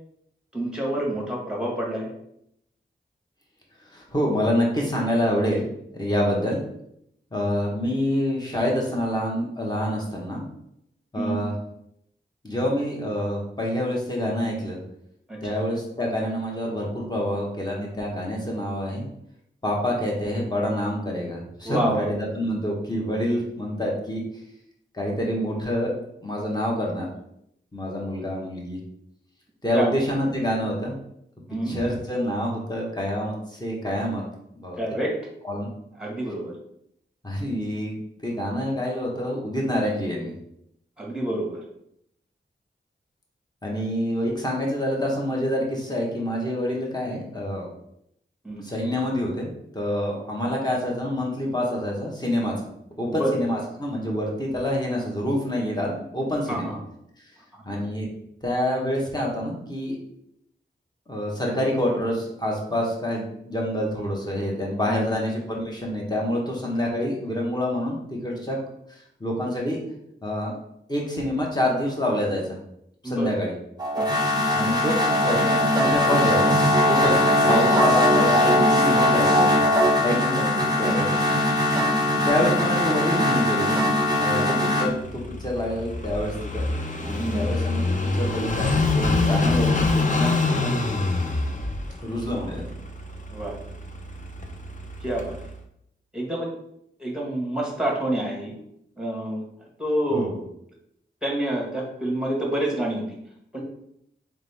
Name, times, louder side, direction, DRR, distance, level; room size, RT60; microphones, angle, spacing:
voice 1, 0.5-2.1 11.1-11.4 15.3-15.6 21.6-22.0 29.7-29.9 31.5-31.8 34.8-35.1 36.0-36.5 41.0-41.6 48.4-48.6 53.2-53.3 56.5-56.8 57.5-57.8 64.9-65.2 73.0-73.3 74.0-74.2 80.0-80.5 84.3-84.6 87.2-87.4 92.3-92.4 93.3-93.6 95.0-95.3 96.1-96.5 97.0-98.5 99.0-100.3 101.2-103.0 103.5-103.6, right 1 dB, 5° right, -1 dB, 1.6 m, -28 dB
voice 2, 3.9-5.7 5.9-6.6 7.3-10.4 11.1-11.5 12.4-14.8 15.4-19.1 19.6-24.2 24.9-25.9 26.2-27.1 27.7-28.8 29.6-31.0 31.7-34.2 34.5-34.8 35.4-35.7 37.2-40.3 43.6-47.7 48.6-52.5 53.0-56.7 57.6-58.1 58.4-60.0 61.1-68.6 68.9-69.8 70.2-70.6 70.9-72.6 73.0-73.5 74.5-76.5 76.9-77.2 77.5-81.1 82.2-83.8 84.2-85.0 85.4-86.7 87.0-90.8 92.0-92.7 100.1-100.3, equal, 20° left, -2 dB, 1.4 m, -27 dB
sound 1, 73.8-84.9, left 1 dB, 20° right, 1.1 m, -20 dB
Car passing by / Idling, 84.9-95.6, left 3 dB, 40° left, 0.7 m, -26 dB
3.8 x 3.3 x 3.5 m, 0.75 s
cardioid pair, 45°, 20 cm